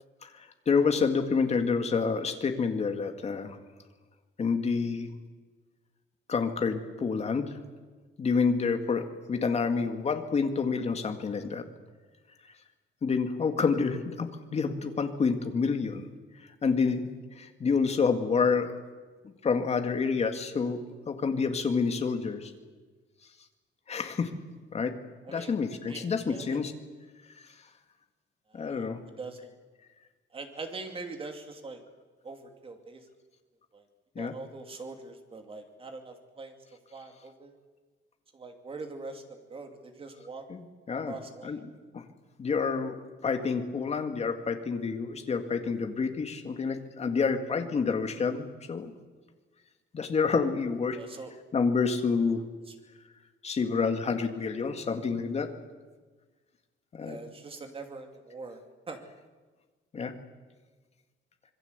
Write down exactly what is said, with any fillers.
There was a documentary. There was a statement there that uh, when they conquered Poland, they went there for with an army one point two million, something like that. And then how come they how come they have to one point two million? And then they also have war from other areas. So how come they have so many soldiers? Right? Doesn't make sense. It does make sense. I don't know. It doesn't. I, I think maybe that's just like overkill, basically. 'Cause, like you got Yeah. all those soldiers, but like not enough planes to fly 'em over. So like, where do the rest of them go? Do they just walk Yeah. across land? And they are fighting Poland. They are fighting the U S. They are fighting the British. Something like, and they are fighting the Russian. So does their army Yeah. worth So numbers to it's several hundred million, something like that? yeah, it's just a never-ending war. Yeah.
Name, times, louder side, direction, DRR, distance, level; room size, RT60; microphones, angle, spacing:
voice 1, 0.2-3.6 4.4-5.1 6.3-7.5 8.2-11.6 13.0-16.0 16.6-17.1 17.4-18.7 19.4-20.8 21.1-22.5 23.9-24.3 24.7-24.9 25.3-26.7 28.5-29.0 34.2-34.4 40.5-41.1 41.4-41.6 41.9-42.0 42.4-43.0 43.2-48.9 49.9-51.0 51.5-52.4 53.4-55.5 56.9-57.2 59.9-60.1, left 5 dB, 30° left, 6 dB, 2.1 m, -28 dB
voice 2, 25.9-26.4 28.5-28.9 29.2-29.5 30.3-31.8 32.2-33.1 33.7-33.8 34.2-36.5 36.9-37.5 38.3-40.4 41.1-41.6 50.9-51.3 52.7-52.8 57.0-58.6 58.9-59.0, right 3 dB, 25° right, 5 dB, 2.7 m, -42 dB
26.0 x 21.5 x 8.2 m, 1.4 s
cardioid pair, 180°, 20 cm